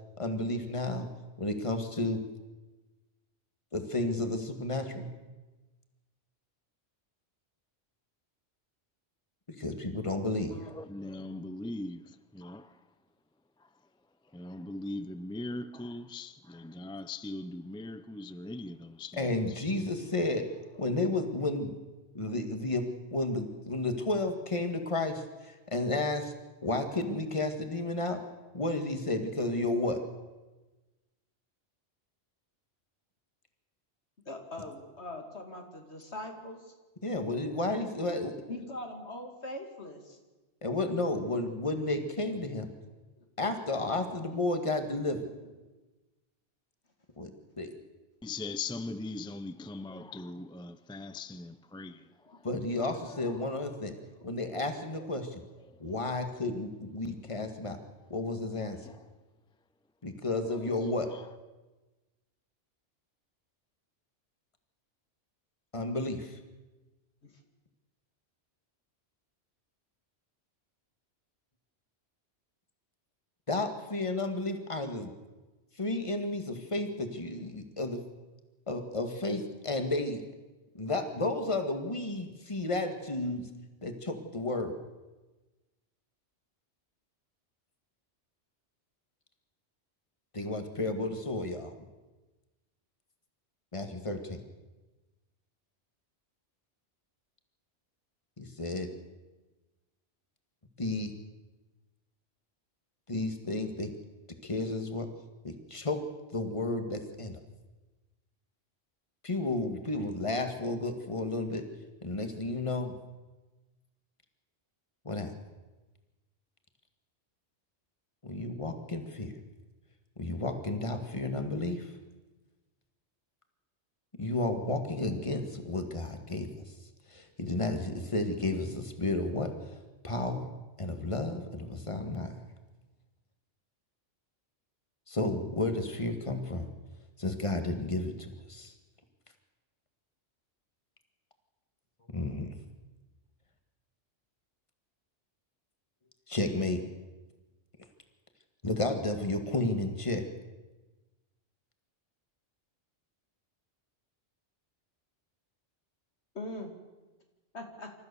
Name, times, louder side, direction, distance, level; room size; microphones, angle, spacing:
voice 1, 0.2-1.1 1.4-2.2 3.7-5.1 9.6-10.6 19.2-20.5 20.8-21.7 22.1-26.3 26.6-28.2 28.5-30.0 37.0-38.3 40.6-42.7 43.4-45.3 47.2-47.3 47.6-47.7 52.4-53.9 54.2-55.4 55.8-57.8 58.1-58.9 60.0-61.1 65.7-66.4 73.5-75.1 75.8-78.0 78.7-80.2 80.7-83.5 83.8-84.8 90.3-91.7 93.7-94.4 98.4-98.9 100.8-101.2 103.1-103.9 104.4-105.1 105.4-106.0 106.3-107.4 109.2-111.6 112.0-112.9 115.1-115.3 118.2-119.3 120.2-121.9 124.2-126.6 127.1-129.5 130.0-130.5 130.8-132.3 135.1-136.7 137.2-138.7 142.1-142.5 146.3-146.8 148.6-150.2, left 2 dB, 25° left, 1.9 m, -32 dB
voice 2, 10.7-12.0 12.3-12.7 14.3-19.3 48.2-52.4 58.8-59.0 60.5-60.6 61.1-61.2, left 2 dB, 5° left, 0.4 m, -40 dB
voice 3, 34.3-36.7 38.5-40.2 43.2-43.3 52.3-52.4 67.2-67.3 156.3-156.7 157.5-157.9, left 1 dB, 70° left, 2.8 m, -41 dB
26.5 x 14.0 x 6.9 m
omnidirectional pair, 1.2 m